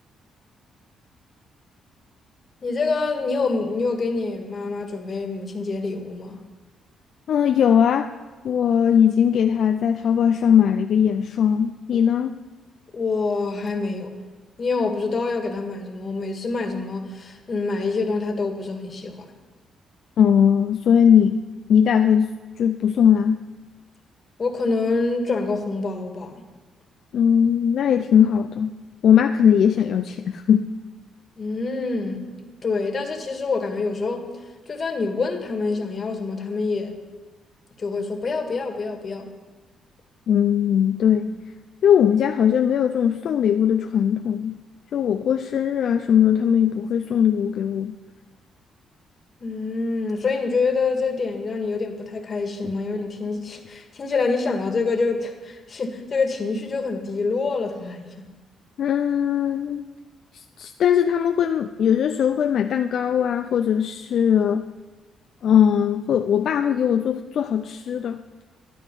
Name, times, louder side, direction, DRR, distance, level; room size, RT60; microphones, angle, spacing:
voice 1, 2.6-6.4 12.9-14.1 14.6-19.3 24.4-26.3 31.4-34.3 34.7-36.9 37.8-39.3 49.4-58.1, left 3 dB, 40° left, 5 dB, 1.8 m, -26 dB
voice 2, 7.3-8.1 8.4-12.3 20.2-21.4 21.7-22.3 22.6-23.4 27.1-28.7 29.0-30.7 40.3-41.3 41.8-44.6 44.9-47.9 58.8-59.8 60.3-64.7 65.4-68.2, left 8 dB, 65° left, 7 dB, 0.5 m, -19 dB
12.0 x 10.0 x 5.4 m, 1.3 s
cardioid pair, 90°, 0 cm